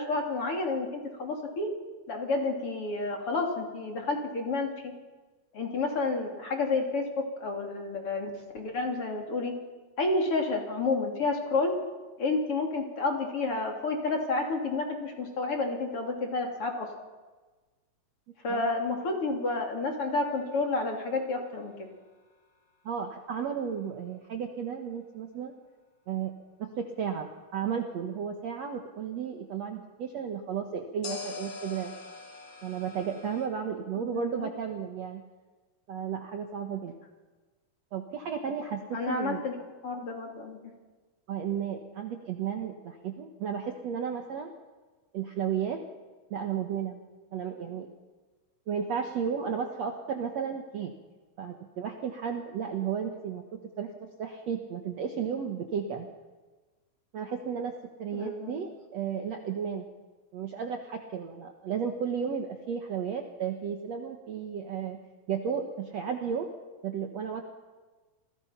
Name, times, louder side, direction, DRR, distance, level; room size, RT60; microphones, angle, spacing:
voice 1, 0.0-1.7 2.1-4.9 5.5-9.5 10.0-11.7 12.2-16.9 18.4-21.9 34.0-34.5 38.9-39.6 39.8-40.6 58.1-58.6, left 3 dB, 40° left, 2 dB, 3.6 m, -30 dB
sound 1, 20.2-23.2 31.0-33.5, left 3 dB, 55° left, 4.5 m, -45 dB
voice 2, 22.9-25.5 26.1-26.3 26.6-31.9 32.6-35.2 35.9-36.9 37.9-39.4 41.3-44.5 45.1-45.8 46.3-47.0 47.3-47.9 48.7-50.9 51.4-56.1 57.1-59.9 60.3-65.0 65.3-66.5 66.8-67.4, right 7 dB, 60° right, 4 dB, 1.9 m, -33 dB
28.5 x 21.5 x 5.9 m, 1.3 s
omnidirectional pair, 4.4 m